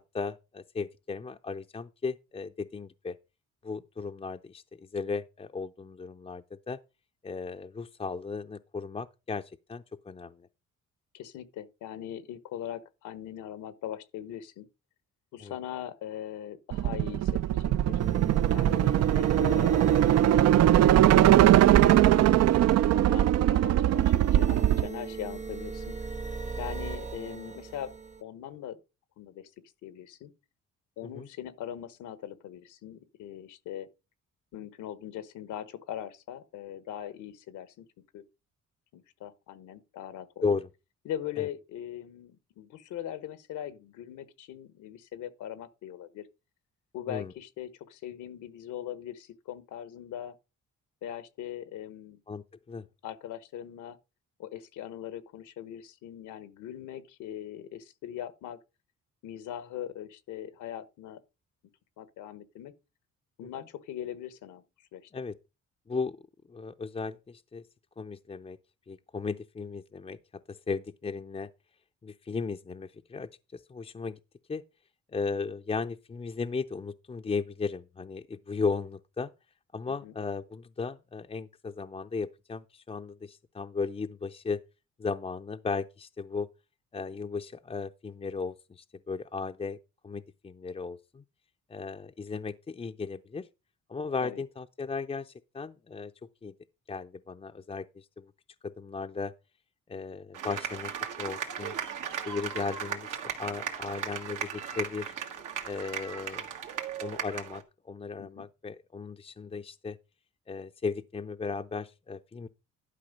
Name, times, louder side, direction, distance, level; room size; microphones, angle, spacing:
voice 1, 0.1-3.2 3.6-6.8 7.2-10.5 15.4-15.5 21.7-22.0 31.1-31.3 40.4-40.7 41.4-41.5 47.1-47.3 52.3-52.8 65.1-65.3 65.9-66.2 66.5-67.6 68.0-68.6 68.9-70.2 70.5-71.5 72.0-74.2 74.5-74.6 75.1-79.3 79.7-84.6 85.0-86.5 86.9-89.8 90.0-91.2 91.7-93.5 93.9-96.1 96.4-96.5 96.9-98.2 98.6-99.3 99.9-100.9 101.2-101.7 102.3-105.1 105.6-106.5 107.0-110.0 110.5-112.5, left 4 dB, 20° left, 0.5 m, -36 dB
voice 2, 11.1-14.7 15.3-18.0 18.5-19.7 20.1-21.1 21.8-25.9 26.6-27.9 28.2-28.8 29.2-29.5 29.8-30.3 31.0-33.9 34.5-37.9 38.1-38.2 38.9-40.6 41.0-46.3 46.9-50.4 51.0-52.2 53.0-54.0 54.4-58.6 59.2-61.2 62.0-62.7 63.4-64.6 64.9-65.1 79.9-80.1 94.2-94.4 108.2-108.4, left 11 dB, 85° left, 1.2 m, -41 dB
sound 1, 16.7-24.9, right 12 dB, 60° right, 0.4 m, -21 dB
sound 2, 18.0-21.5 23.8-28.2, right 4 dB, 25° right, 0.8 m, -37 dB
sound 3, 100.3-107.6, right 8 dB, 90° right, 1.9 m, -37 dB
12.0 x 5.1 x 5.2 m
cardioid pair, 90°, 30 cm